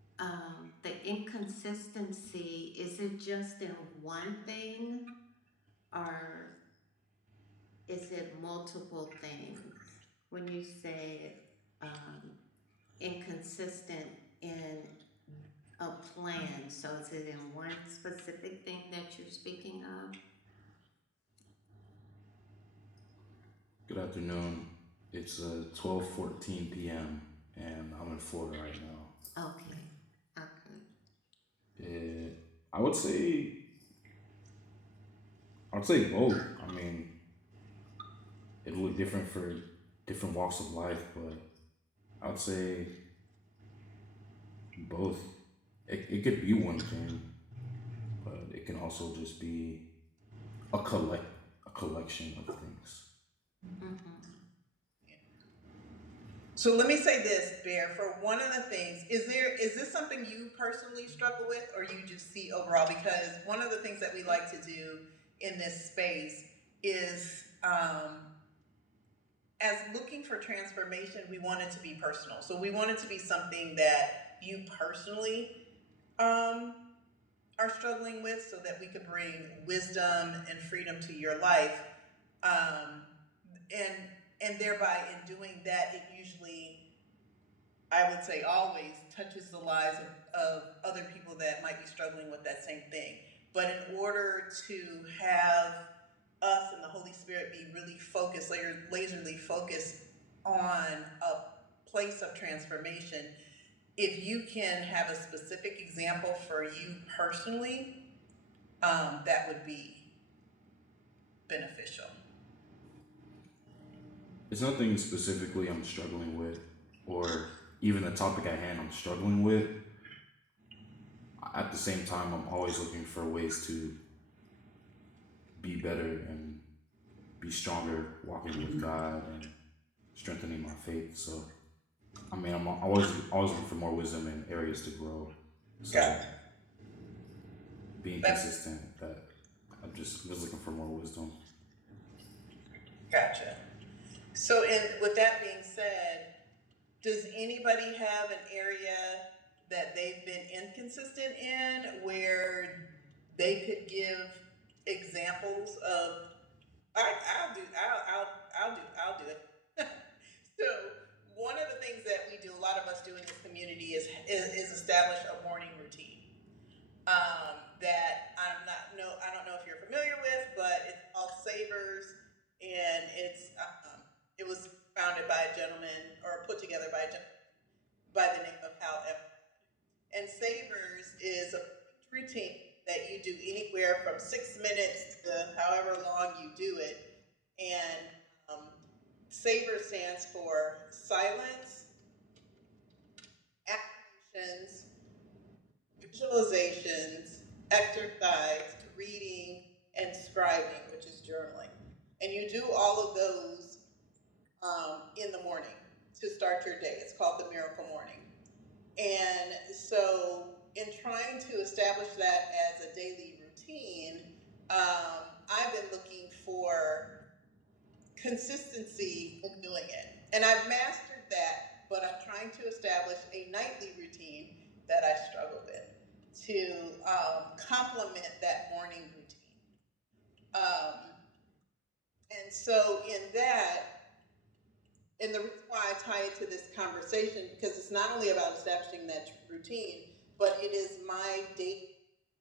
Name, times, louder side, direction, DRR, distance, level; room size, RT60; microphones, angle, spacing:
voice 1, 0.2-5.1 5.9-6.5 7.9-10.0 10.3-11.3 11.8-12.3 13.0-14.1 14.4-14.9 15.3-15.4 15.8-20.1 29.3-29.9 30.4-30.8 53.8-54.4 61.1-61.2, left 2 dB, 50° left, 3 dB, 0.8 m, -43 dB
voice 2, 23.9-24.6 25.1-27.2 27.6-29.3 31.8-32.3 32.7-33.6 35.7-37.1 38.6-39.6 40.1-41.4 42.2-42.9 44.8-45.3 45.9-47.3 48.2-49.8 50.7-51.3 51.7-53.0 114.5-116.6 117.1-117.6 117.8-119.7 121.4-123.9 125.6-126.6 127.4-129.5 130.2-131.5 132.3-135.3 135.8-136.2 138.0-139.2 139.8-141.4, left 1 dB, 15° left, -2 dB, 0.5 m, -36 dB
voice 3, 37.6-38.3 44.7-44.8 46.9-47.0 47.5-48.4 50.3-50.7 53.6-53.8 55.6-65.0 65.4-66.3 66.8-68.2 69.6-74.1 74.4-75.4 76.2-76.7 77.6-81.7 82.4-83.1 83.4-84.1 84.4-86.7 87.9-90.1 90.3-93.2 93.5-95.7 96.4-99.9 100.4-101.3 101.9-103.3 104.0-107.9 108.8-110.0 111.5-112.4 112.7-113.4 113.7-114.5 117.2-117.4 120.1-120.2 120.8-121.4 122.7-122.8 125.1-125.2 127.1-127.3 128.5-128.9 132.1-132.3 133.0-133.1 135.8-136.3 136.8-138.4 139.7-140.2 141.9-146.2 147.0-149.2 149.7-152.8 153.3-154.4 154.9-156.2 156.9-159.3 159.8-159.9 160.6-160.9 161.3-166.2 166.7-172.1 172.6-173.3 173.6-174.0 174.4-174.7 175.0-177.1 178.1-178.5 178.8-179.2 180.1-181.6 182.1-182.5 182.9-186.9 187.6-188.1 188.5-188.7 189.3-191.8 193.7-193.8 194.3-195.5 196.0-199.6 199.9-201.9 202.2-203.7 204.6-205.7 206.2-208.2 209.0-214.2 214.5-217.1 218.2-221.6 221.9-224.5 224.9-225.8 226.3-229.2 230.5-231.1 232.3-233.8 235.2-239.2 239.5-240.0 240.4-241.7, right 4 dB, 35° right, 3 dB, 0.7 m, -35 dB
7.9 x 6.7 x 2.5 m, 0.82 s
head